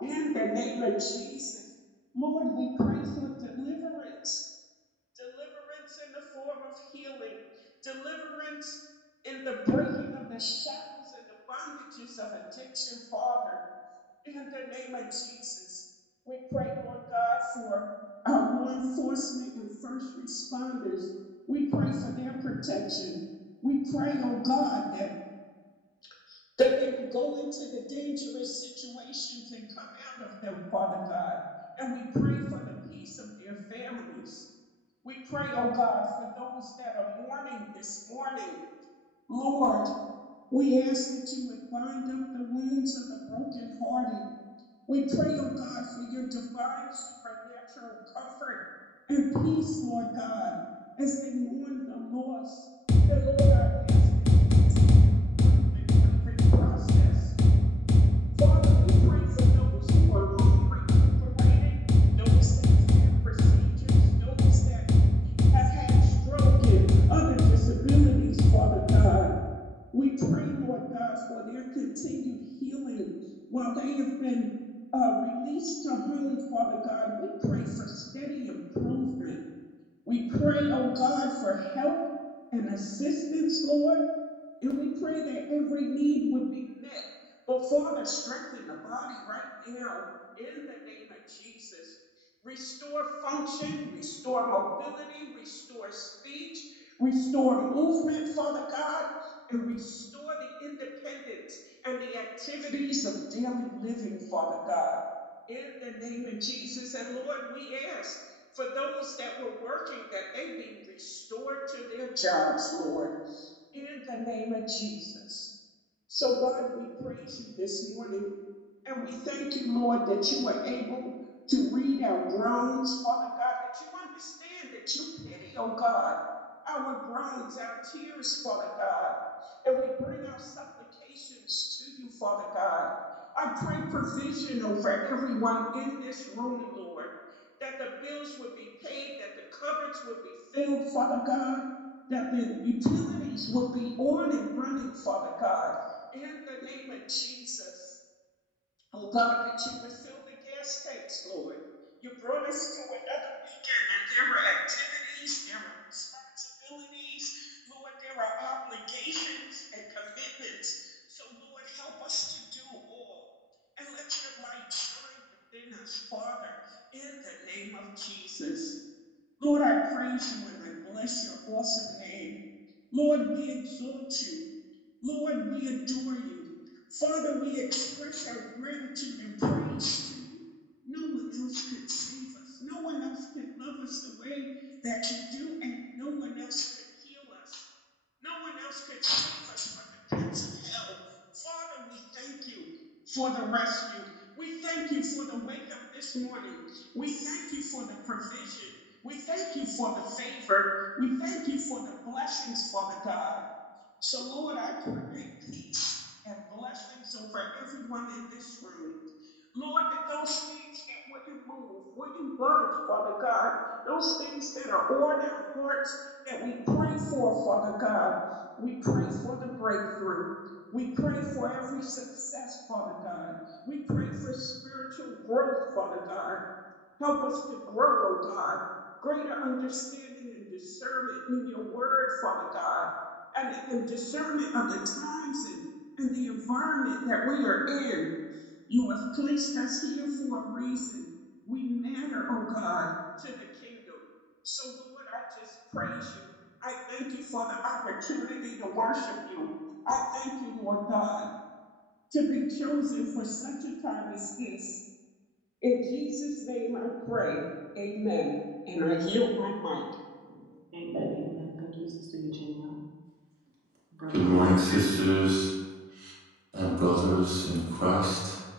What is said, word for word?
in the name of Jesus. Lord, we pray for deliverance. Deliverance in the form of healing. Deliverance in the breaking of the shackles and the bondages of addiction, Father. In the name of Jesus. We pray, Lord God, for our law enforcement and first responders. We pray for their protection. We pray, oh God, that that they will go into the dangerous situations and come out of them, Father God. And we pray for the peace of their families. We pray, oh God, for those that are mourning this morning. Lord, we ask that you would bind up the wounds of the brokenhearted. We pray, oh God, for your divine supernatural comfort and peace, Lord God, as they mourn the loss. And Lord, I ask that you continue the grieving process. Father, we pray for those who are home recuperating, those that have had procedures, those that have had stroke and other disabilities, Father God. We pray, Lord God, for their continued healing while they have been uh, released to home, Father God. We pray for steady improvement. We pray, oh God, for help and assistance, Lord. And we pray that every need would be met. But Father, strengthen the body right now in the name of Jesus. Restore function, restore mobility, restore speech, restore movement, Father God, and restore the independence and the activities of daily living, Father God, in the name of Jesus. And Lord, we ask for those that were working that they be restored to their jobs, Lord, in the name of Jesus. So God, we praise you this morning, and we thank you, Lord, that you were able to read our groans, Father God, that you understand, that you pity, oh God, our groans, our tears, Father God, and we bring our supplications to you, Father God. I pray provision over everyone in this room, Lord, that the bills would be paid, that the cupboards would be filled, Father God, that the utilities would be on and running, Father God, in the name of Jesus. Oh God, that you would fill the gas tanks, Lord. You brought us to another weekend, and there are activities, there are responsibilities, Lord, there are obligations and commitments. So, Lord, help us to do all, and let your light shine within us, Father, in the name of Jesus. Lord, I praise you and I bless your awesome name. Lord, we exalt you. Lord, we adore you. Father, we express our gratitude and praise to you. No one else could save us. No one else could love us the way that you do, and no one else could heal us. No one else could save us from the pits of hell. Father, we thank you for the rescue. We thank you for the wake up this morning. We thank you for the provision. We thank you for the favor. We thank you for the blessings, Father God. So, Lord, I pray peace and blessings over everyone in this room. Lord, that those things that wouldn't move, wouldn't budge, Father God, those things that are on our hearts that we pray for, Father God, we pray for the breakthrough. We pray for every success, Father God. We pray for spiritual growth, Father God. Help us to grow, oh God, greater understanding and discernment in your word, Father God, and, and discernment of the times and, and the environment that we are in. You have placed us here for a reason. We matter, oh God, to the kingdom. So, Lord, I just praise you. I thank you for the opportunity to worship you. I thank you, Lord God, to be chosen for such a time as this. In Jesus' name I pray. Amen. And I yield my mic. Amen. Amen. Thank you, Sister Eugenia. Brother. Good morning, sisters and brothers in Christ.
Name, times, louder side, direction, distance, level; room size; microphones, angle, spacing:
voice 1, 0.0-1.6 2.1-4.4 5.2-7.4 7.8-8.8 9.2-13.6 14.2-15.8 16.3-17.8 18.2-21.1 21.5-23.2 23.6-25.1 26.3-31.4 31.8-34.4 35.0-38.6 39.3-39.9 40.5-44.2 44.9-48.6 49.1-50.6 51.0-52.6 53.1-54.0 54.4-54.9 55.4-57.3 58.4-61.8 62.2-62.7 62.9-64.8 65.5-69.3 69.9-73.1 73.5-74.5 74.9-79.4 80.1-82.0 82.5-84.0 84.6-86.4 86.8-87.0 87.5-90.0 90.4-91.9 92.4-101.6 101.8-105.0 105.5-108.2 108.5-115.5 116.1-118.3 118.8-121.1 121.5-126.1 126.6-129.1 129.6-130.6 131.0-132.9 133.3-137.1 137.6-140.2 140.5-141.6 142.1-145.7 146.1-148.0 148.9-151.6 152.0-163.2 163.8-165.1 165.5-168.8 169.4-172.4 172.9-174.4 175.0-176.4 176.9-180.3 180.8-184.5 184.8-186.6 187.0-187.6 188.2-189.7 190.1-190.9 191.3-192.6 193.1-194.0 194.4-198.7 199.0-200.6 201.0-203.4 204.0-206.0 206.2-208.9 209.5-213.5 213.8-215.9 216.3-218.1 218.6-220.3 220.7-223.3 223.7-226.4 227.0-228.6 229.0-232.9 233.3-235.6 236.0-238.1 238.7-241.1 241.5-242.9 243.2-243.4 243.6-244.0 244.4-246.3 246.6-249.5 249.9-251.3 252.1-254.8 255.6-257.4 257.8-258.4 258.7-259.8, left 1 dB, 20° left, 0.5 m, -32 dB
sound 1, 52.9-53.0 53.4-53.5 53.9-55.0 55.4-55.5 55.9-56.0 56.4-56.5 56.9-57.0 57.4-57.5 57.9-58.0 58.4-59.0 59.4-59.5 59.9-60.0 60.4-60.5 60.9-61.0 61.4-61.5 61.9-63.0 63.4-63.5 63.9-64.0 64.4-64.5 64.9-65.0 65.4-65.5 65.9-66.0 66.4-67.0 67.4-67.5 67.9-68.0 68.4-68.5 68.9-69.0, left 1 dB, 85° left, 0.6 m, -18 dB
voice 2, 260.7-261.7 262.1-262.8 264.0-264.6, right 1 dB, 90° right, 0.8 m, -36 dB
voice 3, 264.1-265.5 265.9-266.1 266.5-268.4, right 1 dB, 45° right, 0.9 m, -26 dB
5.6 x 2.2 x 2.5 m
head